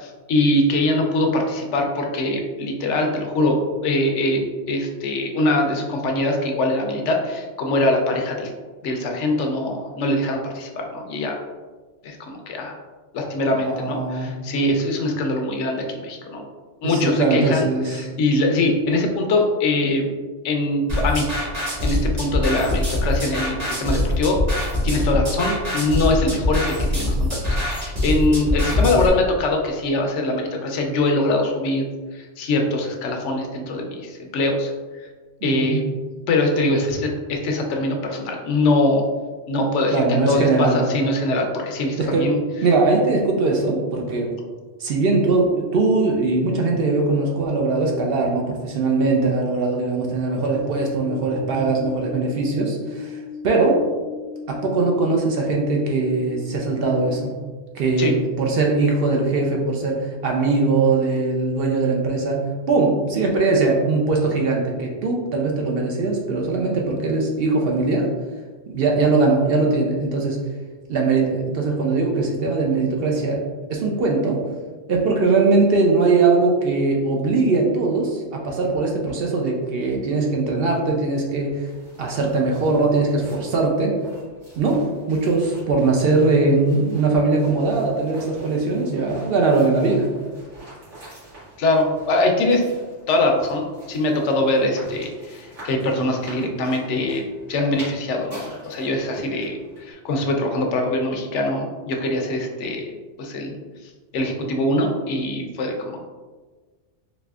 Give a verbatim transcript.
y que ella no pudo participar porque literal, te lo juro, eh, eh, este, una de sus compañeras que igual era militar, como era la pareja del, del sargento, no, no le dejaron participar, ¿no? Y ella es como que, ah, lastimeramente, ¿no? Ah, Sí, es, es un escándalo muy grande aquí en México, ¿no? sí, Muchos se claro que quejan sí es. y la- sí, en ese punto, eh, en, a mí, en este punto de la meritocracia en el sistema deportivo, tienes toda la razón, no es el mejor, es el que tiene más contratos. En el sistema laboral me ha tocado que sí, a base de la meritocracia, yo he logrado subir ciertos escalafones dentro de mis empleos, eh, Ujú. pero este, digo, este, este, este es a término personal. No, no puedo decir que Claro, a no es todos les pasa, general. sí, no es general, porque sí he visto Es que, también. mira, ahí te discuto eso, porque si bien tú, tú y mucha gente que yo conozco ha logrado escalar, ¿no? Profesionalmente, ha logrado, digamos, tener mejores puestos, mejores pagas, mejores beneficios, pero ¿a poco no conoces a gente que se ha saltado eso? Sí, Que por ser hijo del jefe, por ser amigo del dueño de la empresa, ¡pum! Sin experiencia, un puesto gigante que tú tal vez te lo merecías, pero solamente porque eres hijo familiar, ya, ya lo ganó, ya lo tiene. Entonces, la meri- entonces, cuando digo que el sistema de meritocracia es un cuento, es porque realmente no hay algo que obligue a todos a pasar por este proceso de que tienes que entrenarte, tienes que hacerte mejor, no tienes que esforzarte. No, muchos por nacer en una familia acomodada, tener estas conexiones, ya ganaron en la vida. claro, ahí tienes toda la razón. Sí me ha tocado ver este, que hay personas que directamente se han beneficiado, ¿no? O sea, yo es así de, cuando estuve trabajando para el gobierno mexicano, yo quería ser este, pues el, el ejecutivo uno y fue de como,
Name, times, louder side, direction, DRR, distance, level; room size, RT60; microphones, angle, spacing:
voice 1, 0.0-4.4 4.7-8.5 8.8-11.4 12.0-12.7 13.1-16.5 16.8-20.1 20.4-21.4 21.8-24.4 24.8-31.9 32.1-34.7 35.4-35.8 36.3-39.0 39.5-42.4 58.0-58.1 91.6-92.6 93.1-97.2 97.5-103.6 104.1-106.0, left 2 dB, 75° left, 2 dB, 0.9 m, -22 dB
voice 2, 13.6-14.3 16.8-18.1 35.4-35.8 39.9-40.8 42.0-42.3 42.6-44.3 44.8-53.9 54.5-57.3 57.7-68.1 68.7-70.4 70.9-73.4 73.7-74.4 74.9-81.7 82.0-84.0 84.6-90.1, right 3 dB, 60° right, 0 dB, 0.7 m, -21 dB
sound 1, 20.9-29.1, left 1 dB, 35° right, 1.1 m, -23 dB
sound 2, 50.4-57.2, left 6 dB, 50° left, 0.6 m, -36 dB
sound 3, 81.3-99.9, right 1 dB, 85° right, 2.0 m, -45 dB
4.0 x 2.7 x 2.3 m, 1.4 s
omnidirectional pair, 1.2 m